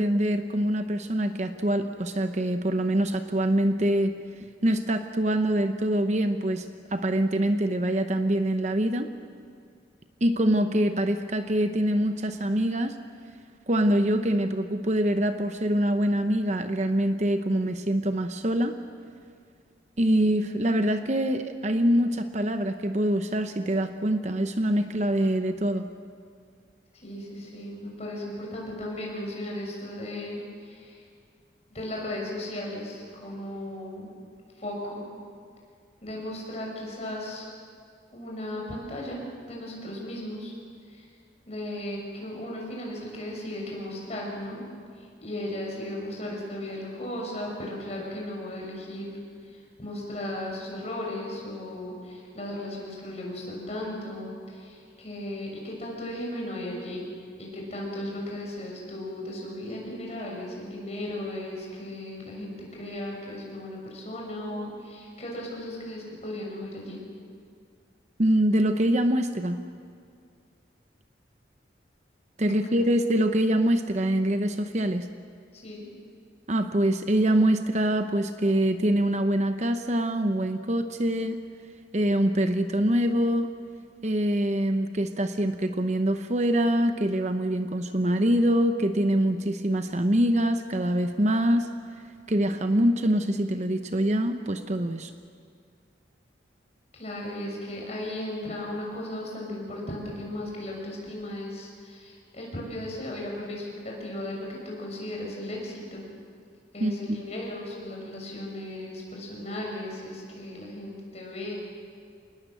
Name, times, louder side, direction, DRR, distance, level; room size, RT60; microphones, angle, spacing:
voice 1, 0.0-4.2 4.6-6.7 6.9-9.1 10.2-13.0 13.7-18.7 20.0-25.9 68.2-69.6 72.4-75.1 76.5-81.4 81.9-83.5 84.0-91.7 92.3-95.1 106.8-107.2, right 1 dB, 40° right, 8 dB, 0.9 m, -24 dB
voice 2, 26.9-31.0 31.7-34.1 34.6-35.1 36.0-37.5 38.1-39.2 39.5-40.5 40.9-41.1 41.5-44.7 44.9-57.1 57.4-67.0 72.7-72.8 75.5-75.9 96.9-106.0 106.7-111.6, left 1 dB, 35° left, -2 dB, 6.6 m, -36 dB
27.0 x 19.5 x 7.8 m, 2.2 s
head